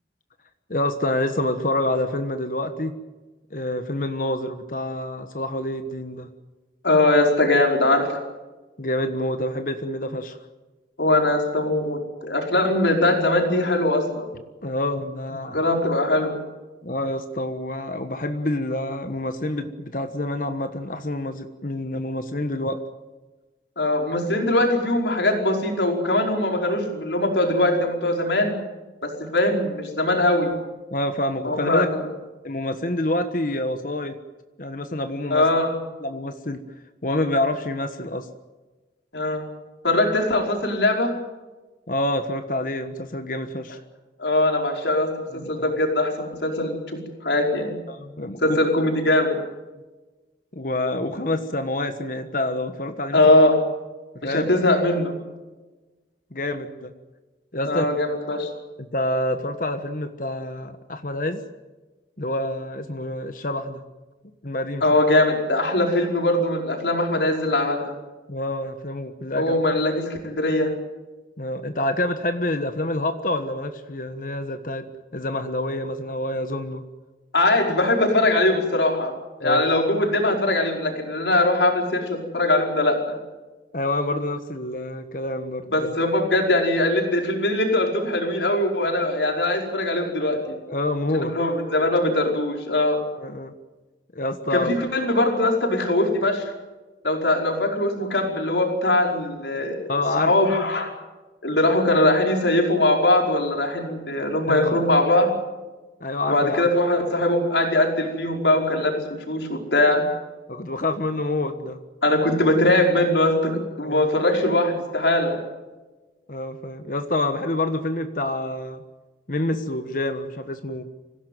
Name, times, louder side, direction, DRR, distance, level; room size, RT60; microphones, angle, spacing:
voice 1, 0.7-2.9 3.5-6.3 8.8-10.4 14.6-15.7 16.8-22.8 30.9-31.9 32.4-34.1 34.6-35.4 36.0-36.6 37.0-38.3 41.9-43.8 45.3-45.7 47.9-48.6 50.5-53.2 54.1-54.4 56.3-56.9 57.5-57.8 58.8-61.4 62.2-63.8 64.4-64.8 68.3-69.5 71.4-74.9 75.1-76.8 79.4-79.7 83.7-85.9 90.7-91.3 93.2-93.5 94.1-94.7 99.9-100.3 104.5-104.9 106.0-106.6 110.5-111.8 113.8-114.1 116.3-118.8 119.3-120.8, left 1 dB, 50° left, 8 dB, 1.4 m, -27 dB
voice 2, 6.8-8.2 11.0-14.3 15.5-16.3 23.8-28.6 29.0-30.6 31.4-32.1 35.3-35.7 39.1-39.4 39.8-41.1 44.2-47.8 48.4-49.4 53.1-53.6 54.2-55.2 57.6-58.5 64.8-67.9 69.3-70.7 77.3-79.1 79.4-83.2 85.7-90.5 91.1-93.0 94.5-96.5 97.0-99.9 100.2-100.9 101.4-105.3 106.3-110.0 112.0-115.4, left 1 dB, 80° left, 2 dB, 5.0 m, -21 dB
25.5 x 17.0 x 9.3 m, 1.2 s
head